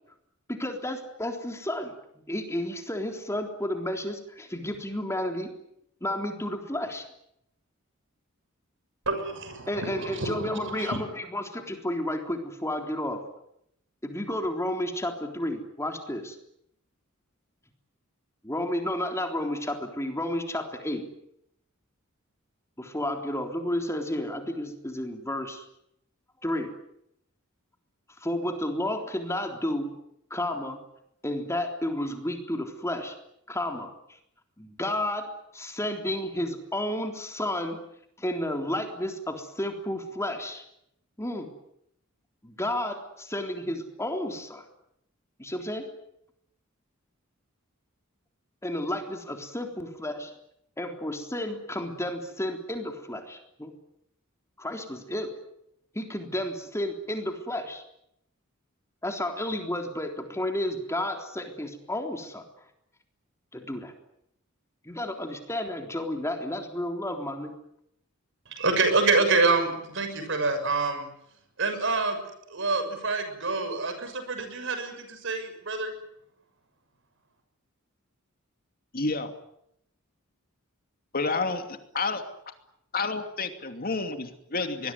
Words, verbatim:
Because that's that's the son. He, he sent his son for the message to give to humanity, not me through the flesh. And, and, and Joey, I'm gonna read I'm gonna read one scripture for you right quick before I get off. If you go to Romans chapter three, watch this. Romans, no, not, not Romans chapter three, Romans chapter eight. Before I get off, look what it says here. I think it's, it's in verse three. For what the law could not do, comma, and that it was weak through the flesh, comma, God sending his own son in the likeness of sinful flesh. Hmm. God sending his own son. You see what I'm saying? In the likeness of sinful flesh, and for sin condemned sin in the flesh. Hmm. Christ was ill. He condemned sin in the flesh. That's how ill he was, but the point is, God sent his own son to do that. You got to understand that, Joey, that, and that's real love, my nigga. Okay, okay, okay. Um, thank you for that. Um, and uh, well, before I go, uh, Christopher, did you have anything to say, brother? Yeah, but I don't, I don't, I don't think the room is really that.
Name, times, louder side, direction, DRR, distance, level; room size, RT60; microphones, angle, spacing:
voice 1, 0.5-1.9 2.3-5.5 6.0-7.1 9.7-13.2 14.0-16.4 18.4-21.1 22.8-25.7 26.4-26.7 28.2-29.9 30.3-30.8 31.2-33.2 33.5-33.9 34.6-37.8 38.2-40.6 41.2-41.5 42.4-44.7 45.4-45.9 48.6-50.3 50.8-53.7 54.6-55.3 55.9-57.8 59.0-62.4 63.5-63.9 64.8-67.6, left 1 dB, 15° left, 4 dB, 3.7 m, -31 dB
voice 2, 9.0-11.0 68.5-71.1 71.6-72.2 72.5-75.9, right 3 dB, 60° right, 8 dB, 6.7 m, -27 dB
voice 3, 78.9-79.3 81.1-82.2 82.9-84.9, left 3 dB, 45° left, 7 dB, 2.7 m, -30 dB
24.5 x 21.0 x 9.5 m, 0.76 s
head